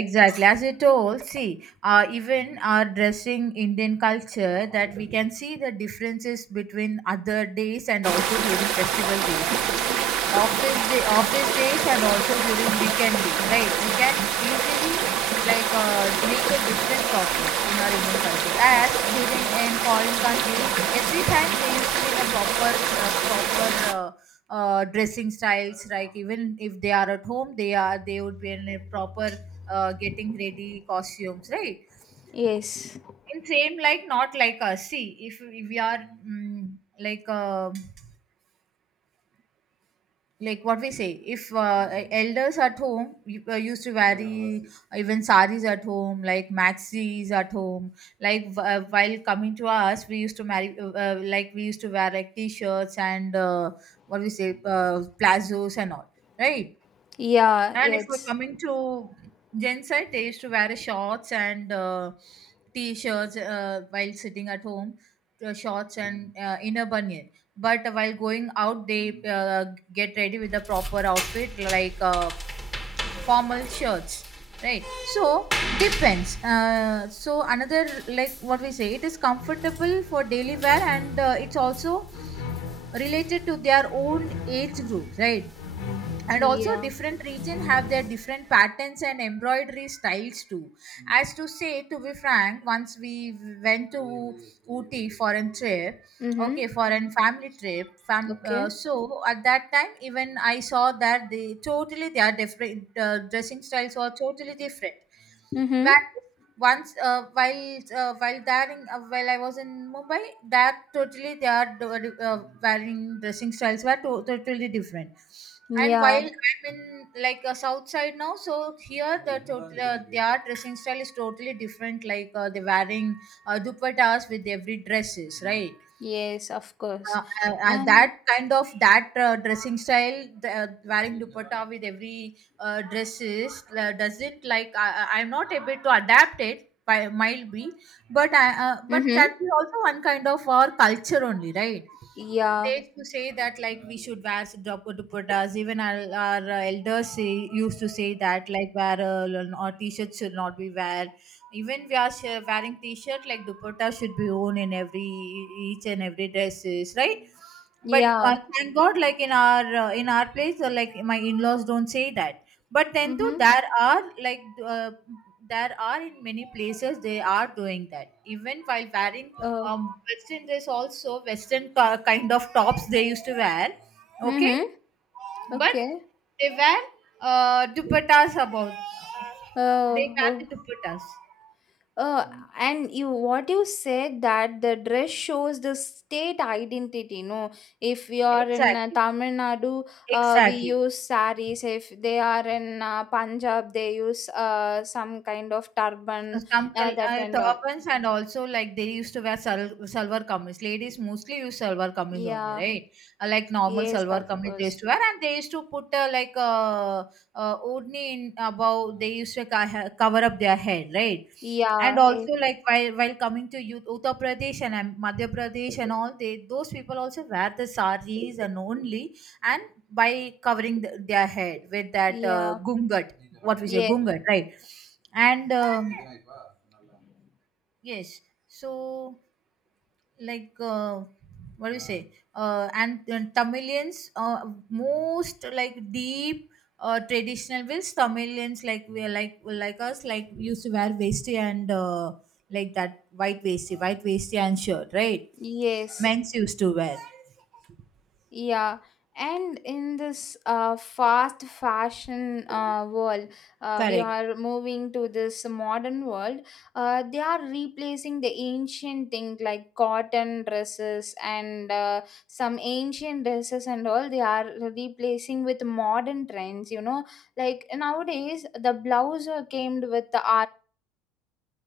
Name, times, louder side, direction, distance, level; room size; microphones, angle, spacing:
voice 1, 0.0-9.9 10.3-15.0 15.4-24.1 24.5-29.4 29.7-31.7 33.3-37.9 40.4-53.7 54.1-56.0 56.4-56.7 57.7-59.1 59.5-62.5 62.7-64.9 65.4-67.2 67.6-72.4 73.2-74.2 74.6-82.3 82.9-85.5 86.3-95.9 96.4-104.9 105.8-106.0 106.6-125.7 127.0-132.3 132.6-136.6 136.9-137.7 138.1-142.0 142.6-142.8 143.1-151.1 151.5-162.3 162.7-165.2 165.5-173.7 174.1-174.6 175.1-175.8 176.4-176.9 177.2-179.6 179.9-180.3 180.7-181.2 188.3-188.7 190.1-190.5 196.3-202.8 203.2-207.0 207.3-223.0 223.4-224.9 225.1-226.5 227.8-228.2 228.5-229.1 230.2-231.0 231.6-232.0 232.3-236.4 236.8-242.1 242.5-245.2 246.0-247.2 252.5-252.6 253.8-254.0, right 8 dB, 45° right, 0.8 m, -26 dB
sound 1, 8.0-23.9, right 10 dB, 65° right, 1.0 m, -24 dB
voice 2, 32.3-33.1 57.2-58.0 86.4-86.9 96.2-96.6 98.3-98.7 105.5-105.9 115.7-116.2 126.0-127.2 127.7-128.1 138.9-139.3 142.2-142.7 157.8-158.3 163.1-163.4 169.4-169.7 174.2-174.7 175.5-176.0 179.6-180.4 182.0-196.4 196.8-197.5 202.1-202.6 203.7-204.7 211.4-212.3 222.1-222.6 223.7-223.9 245.4-246.0 248.3-248.8 249.2-270.5, left 7 dB, 35° left, 0.6 m, -27 dB
sound 2, 70.4-88.6, right 1 dB, 5° right, 1.2 m, -37 dB
sound 3, 79.3-88.1, left 6 dB, 80° left, 1.4 m, -36 dB
7.1 x 6.4 x 7.7 m
supercardioid pair, 125°, 0 cm